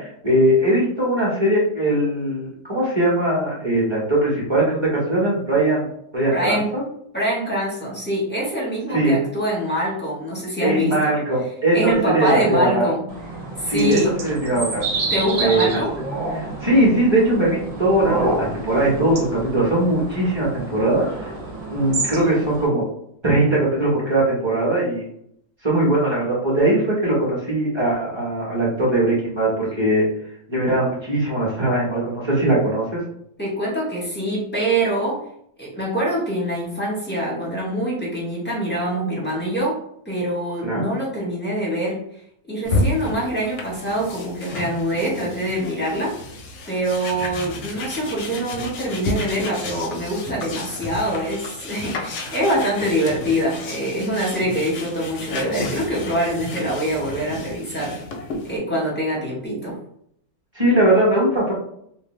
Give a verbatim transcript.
Eh, he visto una serie, el, ¿cómo se llama el actor principal que es de Casualidad? Brian, Brian Bryan, Cranston. Bryan Cranston, sí, es el mismo que Sí, actúa en Malcolm, no sé si has en visto. Malcolm. Es Esa el serie papá la de quiero hablar. Malcolm. Sí, de esa Sí, serie quiero hablar. ¿te gusta Eh, Malcolm? sí, sí, de hecho me vi todas las, las temporadas y todos sus capítulos. Son muchísimas temporadas. Mm, Creo que son como treinta capítulos por cada temporada y son muy buenos, la verdad. Pues de ahí fue que lo conocí a- a- al actor de Breaking Bad porque yo miraba muchísimo la saga de Malcolm. No sé si la conoces. Te cuento que sí, pero eh, me acuerdo que en la infancia, cuando era muy pequeñita, mirábamos mi hermano y yo, pero no Claro. lo terminé de ver. Y recién, nomás el año pasado, como que reanudé, traté de mirarla, pero no sé por qué no, no terminé de verla, pero me gusta demasiado, es, es bastante divertida. Eh, es una serie que disfruto mucho de ver. Creo que probablemente la voy a volver a revisar eh, cuando tenga tiempito. Sí, la verdad me gusta.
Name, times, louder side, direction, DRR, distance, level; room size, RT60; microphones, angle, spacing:
voice 1, 0.0-6.8 8.9-9.2 10.6-12.9 13.7-14.8 15.4-15.8 16.3-21.3 21.7-22.8 23.2-25.1 25.6-30.1 30.5-33.0 40.6-40.8 60.5-61.5, right 1 dB, 25° right, -6 dB, 0.8 m, -20 dB
voice 2, 6.3-6.7 7.1-11.1 11.7-13.1 13.6-14.2 15.1-15.9 33.4-35.2 35.6-39.8 40.0-42.0 42.5-46.1 46.7-58.0 58.5-59.8, right 1 dB, 10° left, -6 dB, 0.6 m, -24 dB
sound 1, 13.1-22.7, right 2 dB, 65° right, 1.1 m, -29 dB
sound 2, 42.6-58.6, left 2 dB, 65° left, 0.7 m, -31 dB
2.7 x 2.1 x 3.0 m, 0.71 s
omnidirectional pair, 1.6 m